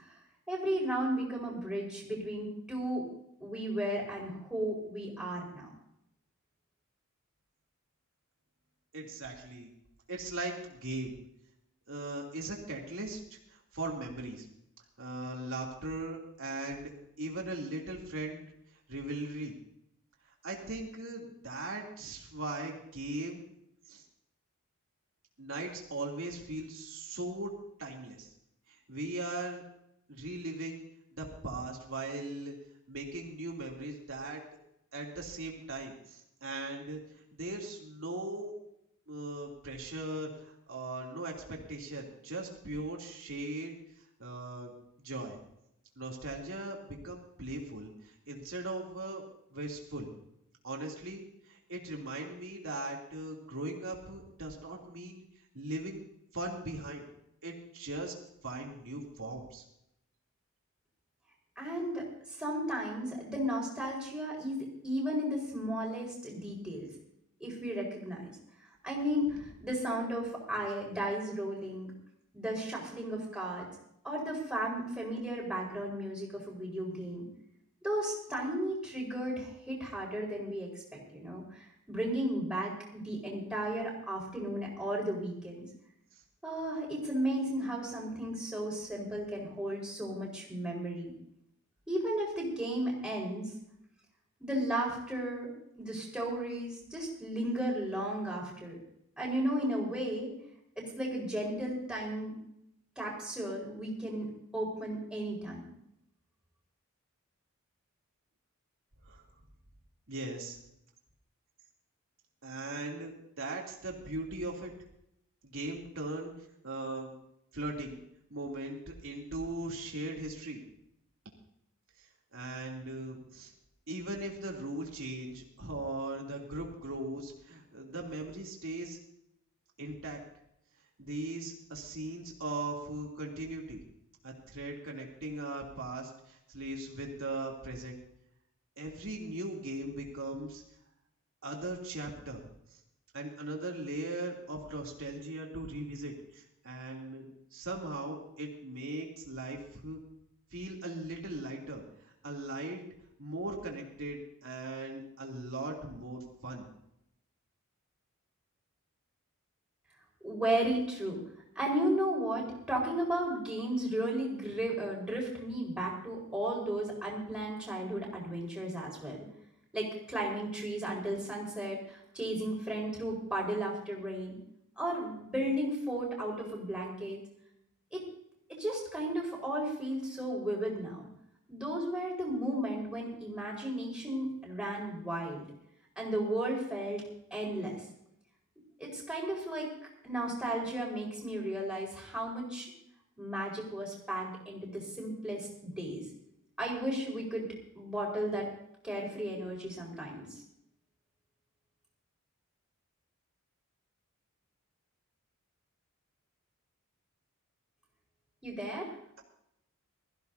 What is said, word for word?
Every round become a bridge between two we were and who we are now. Exactly. It's like game uh, is a catalyst for memories, uh, laughter, and even a little friend rivalry. I think uh, that's why game nights always feel so timeless. We are reliving the past while making new memories that at the same time, and there's no uh, pressure or no expectation, just pure shared uh, joy. Nostalgia become playful instead of uh, wasteful. Honestly, it reminds me that uh, growing up does not mean leaving fun behind. It just find new forms. And sometimes the nostalgia is even in the smallest details, if we recognize. I mean, the sound of eye, dice rolling, the shuffling of cards, or the fam- familiar background music of a video game. Those tiny triggered hit harder than we expect, you know, bringing back the entire afternoon or the weekends. Ah, it's amazing how something so simple can hold so much memory. Even if the game ends, the laughter, the stories just linger long after. And you know, in a way, it's like a gentle time capsule we can open anytime. Yes, and that's the beauty of it. Game turn uh, flirting moment into shared history, and uh, even if the rule change or the group grows, the memory stays intact. These are scenes of uh, continuity, a thread connecting our past slaves with the present. Every new game becomes other chapter and another layer of nostalgia to revisit, and somehow it makes life feel a little lighter, a light more connected, and a lot more fun. Very true. And you know what? Talking about games really gri- uh, drift me back to all those unplanned childhood adventures as well. Like climbing trees until sunset, chasing friend through puddle after rain, or building fort out of a blanket. It it just kind of all feels so vivid now. Those were the moment when imagination ran wild and the world felt endless. It's kind of like nostalgia makes me realize how much magic was packed into the simplest days. I wish we could bottle that carefree energy sometimes. You there?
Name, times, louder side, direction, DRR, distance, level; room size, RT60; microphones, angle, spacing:
voice 1, 0.5-3.0 3.4-5.7 61.6-62.0 62.4-66.9 67.4-68.2 68.8-71.9 72.3-73.7 74.0-77.2 77.8-85.7 86.4-91.1 91.9-93.5 94.4-98.8 99.2-100.3 100.8-102.3 103.0-104.3 104.5-105.7 160.2-161.2 161.5-169.2 169.7-174.4 174.8-177.2 177.9-178.0 178.5-181.0 181.5-185.4 186.0-187.0 187.3-187.8 188.8-189.7 190.0-192.7 193.2-196.0 196.6-197.5 197.7-198.5 198.8-200.2 208.4-208.9, right 1 dB, 5° right, -3 dB, 4.8 m, -34 dB
voice 2, 8.9-9.7 10.1-11.2 11.9-14.4 15.0-16.9 17.2-18.5 18.9-19.5 20.4-23.4 23.9-24.0 25.4-27.5 27.8-28.3 28.7-29.6 30.1-30.8 31.2-32.5 32.9-34.4 34.9-38.5 39.1-43.7 44.2-44.7 45.0-45.4 46.0-49.2 49.5-50.1 50.6-55.2 55.5-56.0 56.3-57.0 57.4-58.1 58.4-59.6 109.1-109.2 110.1-110.6 112.4-114.7 115.4-116.3 116.6-117.1 117.5-118.0 118.3-120.6 122.3-123.5 123.9-129.0 129.8-130.2 131.0-133.8 134.2-138.0 138.8-140.6 141.4-142.5 143.1-150.0 150.5-152.8 153.2-156.7, right 2 dB, 65° right, -1 dB, 3.0 m, -39 dB
20.5 x 15.0 x 2.8 m, 0.76 s
head